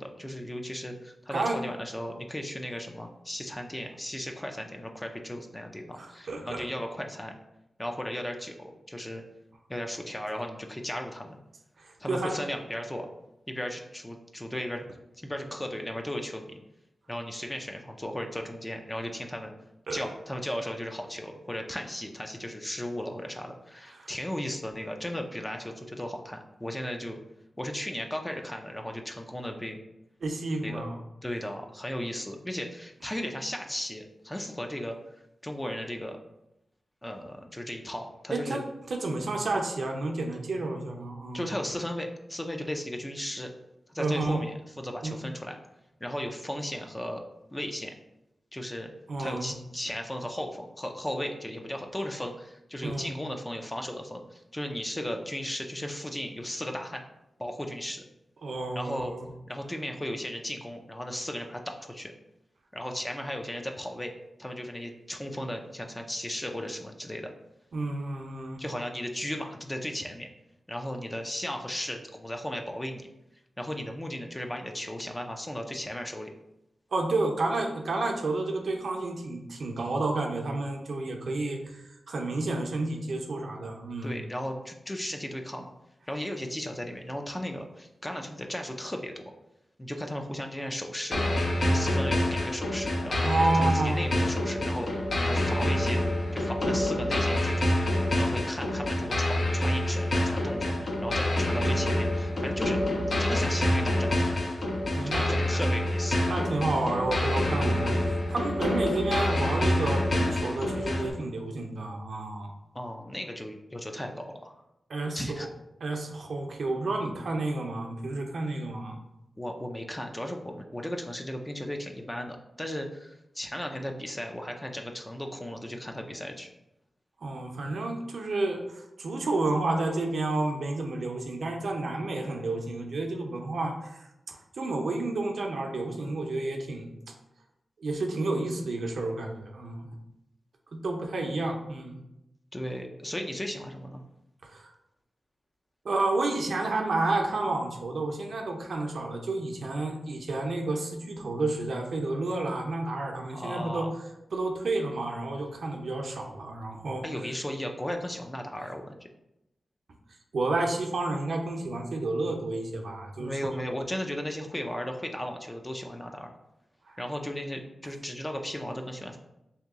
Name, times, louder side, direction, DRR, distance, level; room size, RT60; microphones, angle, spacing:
voice 1, 0.0-7.3 7.8-9.2 9.7-11.4 12.0-13.1 13.5-16.6 17.1-19.5 19.9-27.2 27.6-29.8 30.6-30.8 31.2-35.0 35.4-36.2 37.0-38.6 41.3-43.5 43.9-45.6 46.0-47.2 47.5-47.9 48.5-48.9 49.2-57.0 57.4-58.0 58.8-59.1 59.5-62.1 62.7-64.1 64.4-67.3 68.6-70.3 70.7-73.1 73.6-76.3 84.0-85.7 86.1-89.2 89.8-91.2 91.6-94.9 95.2-96.0 96.3-97.7 98.1-102.8 103.2-104.3 105.0-106.2 112.7-114.5 115.1-115.5 119.4-126.5 142.5-144.0 153.3-153.9 157.0-159.0 163.2-166.3 167.0-169.2, left 1 dB, 15° left, 3 dB, 0.4 m, -36 dB
voice 2, 5.9-6.6 11.8-12.3 19.9-20.0 23.9-24.1 30.2-31.0 38.3-38.6 38.9-41.5 44.0-44.4 45.0-45.2 49.1-49.6 52.8-53.1 58.4-59.3 67.7-68.6 76.9-84.2 93.2-94.3 104.9-105.4 106.2-112.5 114.9-115.5 115.8-119.0 127.2-136.9 137.8-139.9 140.8-142.0 144.4-144.7 145.8-153.9 154.3-157.0 160.3-163.3 166.9-167.0, right 2 dB, 75° right, 2 dB, 0.6 m, -30 dB
sound 1, 91.1-111.1, left 1 dB, 65° left, 0.8 m, -27 dB
3.0 x 2.8 x 3.5 m, 0.87 s
wide cardioid pair, 85°, 0 cm